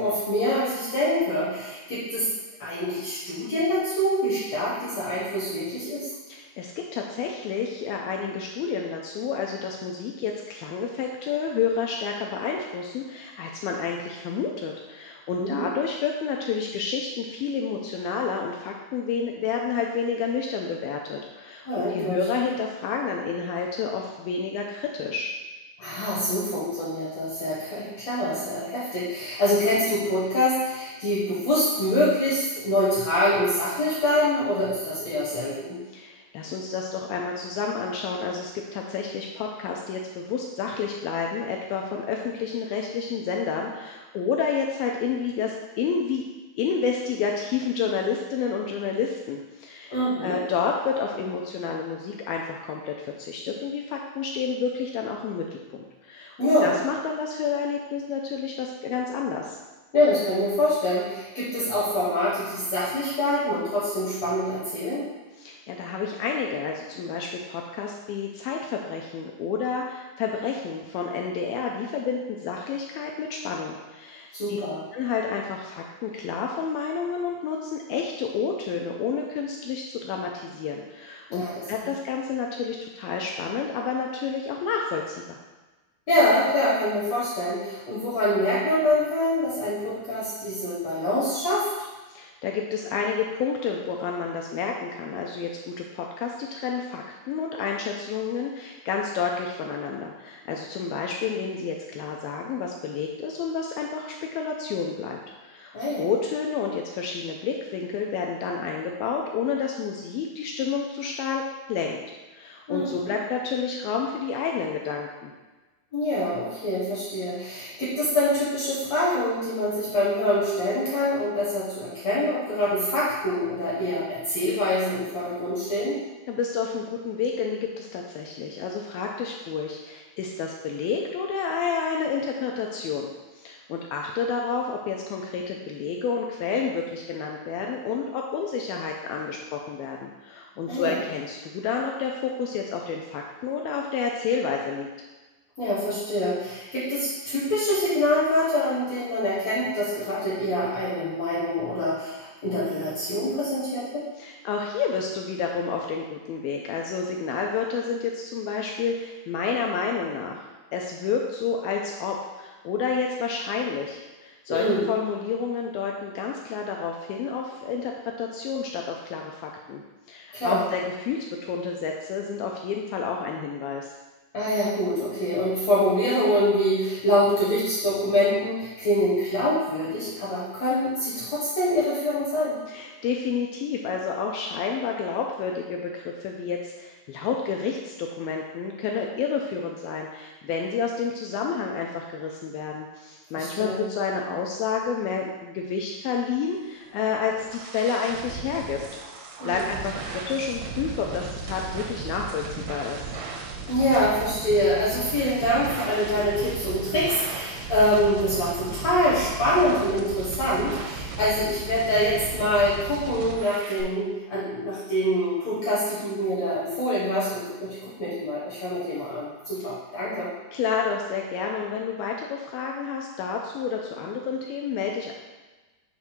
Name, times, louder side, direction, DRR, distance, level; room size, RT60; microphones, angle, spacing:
voice 1, 0.0-2.3 2.6-6.1 15.4-15.7 21.7-22.2 25.8-35.8 49.9-50.4 56.4-56.8 59.9-65.1 74.3-74.8 81.3-81.6 86.1-91.7 105.7-106.1 112.7-113.1 115.9-126.0 140.7-141.0 145.6-154.1 164.5-164.8 170.3-170.6 174.3-182.6 193.3-193.8 199.4-199.7 203.7-220.3, left 1 dB, 65° left, -8 dB, 1.7 m, -25 dB
voice 2, 6.3-25.3 35.9-46.2 46.6-49.9 50.2-59.6 65.4-74.6 74.9-85.4 92.1-111.4 111.7-112.0 112.3-115.3 126.3-133.1 133.4-144.9 154.2-167.9 168.2-169.8 170.1-173.9 182.7-198.8 199.2-203.0 220.5-225.1, left 6 dB, 85° left, 1 dB, 2.1 m, -29 dB
sound 1, 196.9-213.8, right 4 dB, 85° right, 2.6 m, -36 dB
7.2 x 2.6 x 5.7 m, 1.2 s
omnidirectional pair, 4.6 m